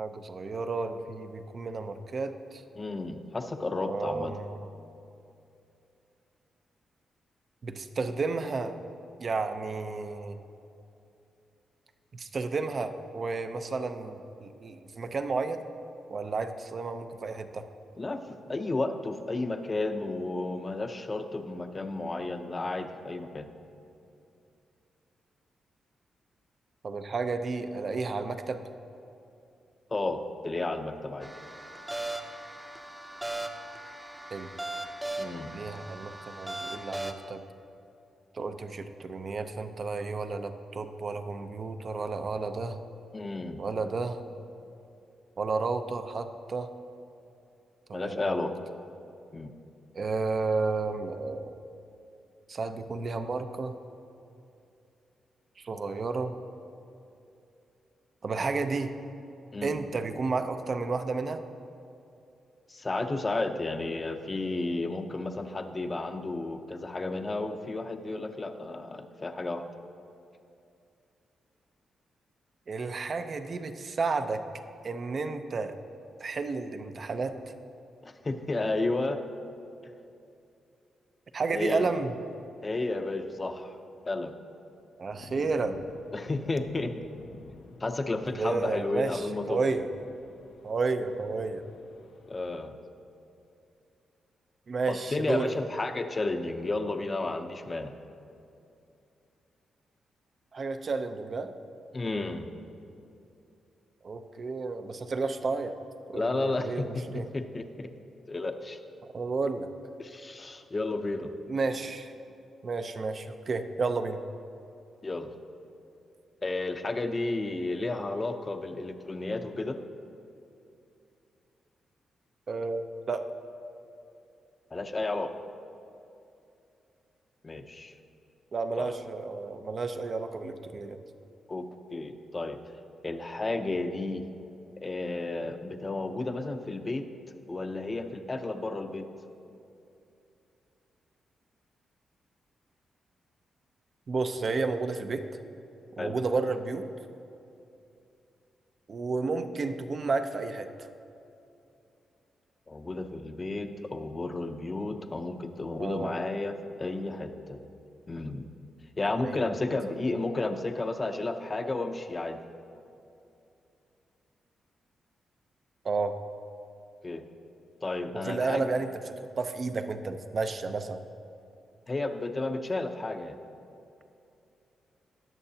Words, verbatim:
حاجة صغيرة في بيكون منها ماركات. امم حاسك قربت عامة. آه، بتستخدمها يعني بتستخدمها ومثلا في مكان معين، ولا عادي تستخدمها ممكن في أي حتة؟ لا، في أي وقت وفي أي مكان، وملهاش شرط بمكان معين، لا عادي في أي مكان. طب الحاجة دي ألاقيها على المكتب؟ اه، تلاقيها على المكتب عادي. حلو. امم ليها على المكتب عادي، إيه اللي على المكتب؟ أنت قلت مش إلكترونيات، فأنت بقى إيه؟ ولا لابتوب ولا كمبيوتر ولا ولا ده امم ولا ده ولا راوتر حتى. طب إيه ملهاش اللي أي على علاقة. المكتب؟ امم آم، ساعات بيكون ليها ماركة صغيرة. طب الحاجة دي امم أنت بيكون معاك أكتر من واحدة منها؟ ساعات وساعات يعني، في ممكن مثلا حد يبقى عنده كذا حاجة منها، وفي واحد يقول لك لا، آه، كفاية حاجة واحدة. الحاجة دي بتساعدك إن أنت تحل الامتحانات؟ ايوه. الحاجة دي هي قلم؟ هي يا باشا صح. قلم. أخيرا. حاسك لفيت حبة آه حلوين قبل ماشي، ما توصل. قوية قوية قوية. آه. ماشي، حطني يا باشا دوري. في حاجة تشالنجينج، يلا بينا، ما عنديش مانع. حاجة تشالنج ده. امم أوكي، بس ما ترجعش تعيط تقول لا لا لا. لي ليه ومش ليه. متقلقش. أنا بقول لك. يلا بينا. ماشي ماشي ماشي، أوكي يلا بينا. يلا. آه، الحاجة دي ليها علاقة بالإلكترونيات وكده؟ أه لا. ملهاش أي علاقة. ماشي. لا طيب. ملهاش آه، ملهاش أي علاقة بالإلكترونيات. أوكي طيب. الحاجة دي آه، بتبقى موجودة مثلا في البيت، ولا هي في الأغلب بره البيت؟ بص، هي موجودة في البيت حلو. وموجودة بره البيوت، وممكن تكون معاك في أي حتة. موجودة في البيت أو بره البيوت، أو ممكن تبقى موجودة اه. معايا في أي حتة. مم. يعني في ممكن أي أمسكها حتة. بإيه، ممكن أمسكها مثلا أشيلها في حاجة وأمشي عادي. اه. أوكي. طيب وفي أنا الأغلب يعني الحاجة، أنت مش هتحطها في إيدك وأنت بتتمشى مثلا. هي بتبقى متشالة في حاجة يعني.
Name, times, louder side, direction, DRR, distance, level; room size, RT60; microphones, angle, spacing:
voice 1, 0.0-2.6 3.9-4.7 7.6-8.7 9.2-10.4 12.1-15.6 16.1-17.6 26.8-28.6 34.3-34.5 35.5-37.4 38.3-42.8 43.6-44.2 45.4-46.7 47.9-48.5 49.9-51.5 52.5-53.8 55.6-56.3 58.2-58.9 59.6-61.4 72.7-74.4 74.8-75.8 76.2-77.3 81.3-82.2 85.0-85.8 88.4-89.9 90.6-91.6 94.7-95.6 100.5-101.5 104.0-105.8 106.1-107.3 109.1-109.7 111.5-112.1 112.6-114.2 122.5-123.3 128.5-131.0 144.1-145.2 146.0-146.9 148.9-150.9 155.8-156.1 159.2-159.4 165.8-166.1 168.1-171.0, right 4 dB, 50° right, 8 dB, 0.7 m, -32 dB
voice 2, 2.8-4.3 18.0-23.5 29.9-31.3 35.2-35.5 43.1-43.6 47.9-48.5 49.3-49.5 59.5-59.8 62.7-69.6 78.0-79.2 81.5-81.9 82.6-83.8 84.0-84.3 86.1-86.9 87.8-89.6 92.3-92.7 94.9-97.9 101.9-102.5 106.1-106.9 107.3-107.9 108.3-108.8 110.0-111.3 115.0-115.3 116.4-119.8 124.7-125.3 127.4-127.9 128.8-128.9 131.5-131.7 131.9-132.6 133.0-134.3 134.8-137.1 137.5-139.1 146.0-146.1 152.7-157.6 158.1-158.5 159.0-162.4 167.0-167.2 167.8-168.7 171.9-173.4, left 2 dB, 30° left, 7 dB, 0.7 m, -32 dB
sound 1, 31.2-37.1, right 1 dB, 10° right, 0.8 m, -38 dB
sound 2, 85.1-92.6, left 4 dB, 70° left, 0.6 m, -51 dB
20.0 x 6.7 x 2.8 m, 2.7 s
cardioid pair, 70°, 0 cm